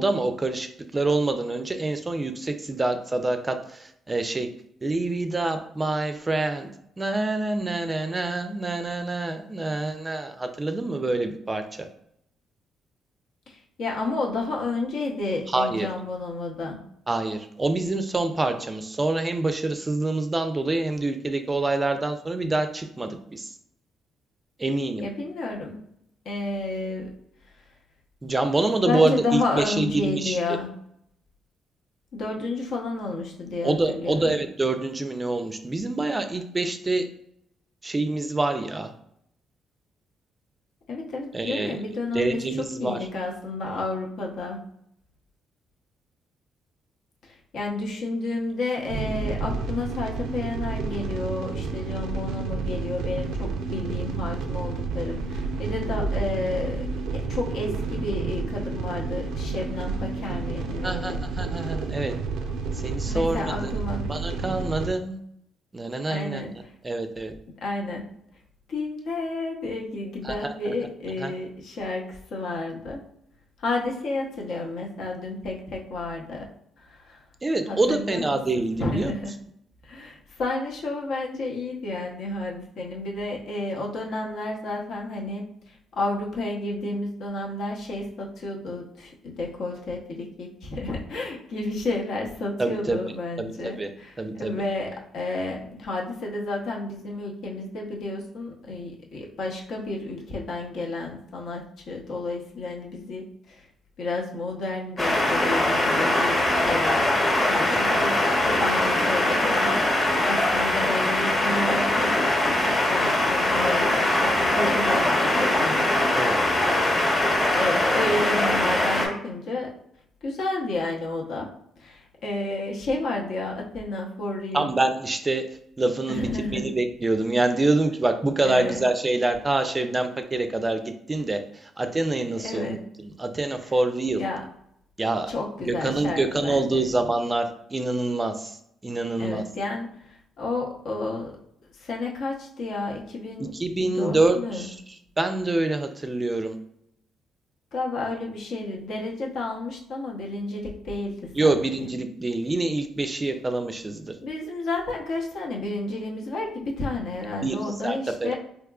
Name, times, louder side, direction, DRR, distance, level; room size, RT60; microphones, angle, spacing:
voice 1, 0.0-4.5 4.8-6.7 7.0-11.9 15.5-15.9 17.1-23.5 24.6-25.0 28.2-30.4 33.6-37.1 37.8-38.9 41.3-41.8 42.1-43.0 60.8-62.1 62.7-63.7 64.1-65.2 65.7-66.4 66.8-67.3 70.2-70.7 71.2-71.3 77.4-79.1 92.6-93.0 93.4-93.9 94.2-94.6 107.6-107.8 116.2-116.4 124.5-125.5 125.8-134.2 135.0-135.3 135.7-138.6 138.8-139.4 143.5-144.8 145.2-146.6 151.3-154.1 157.4-157.6 157.8-158.3, right 2 dB, 25° right, 7 dB, 0.4 m, -26 dB
voice 2, 13.5-16.8 25.0-25.8 26.2-27.1 28.8-30.7 32.1-34.4 40.9-42.5 42.8-44.6 47.2-56.9 57.1-61.2 63.1-64.1 66.1-66.7 67.6-68.1 68.7-73.0 73.6-76.5 76.8-77.2 77.6-78.4 78.8-79.3 79.8-103.7 104.0-107.1 107.5-109.8 110.2-115.9 117.5-119.7 120.2-121.5 121.8-124.7 126.1-126.7 128.4-128.8 132.4-132.8 134.1-134.4 135.3-136.9 139.2-141.4 141.8-143.5 143.8-144.7 147.7-151.9 154.2-158.4, left 2 dB, 70° left, -1 dB, 0.8 m, -31 dB
sound 1, 48.9-64.9, right 4 dB, 90° right, 0.4 m, -30 dB
sound 2, 105.0-119.1, left 1 dB, 25° left, 1.0 m, -22 dB
3.6 x 2.8 x 2.3 m, 0.73 s
cardioid pair, 90°, 0 cm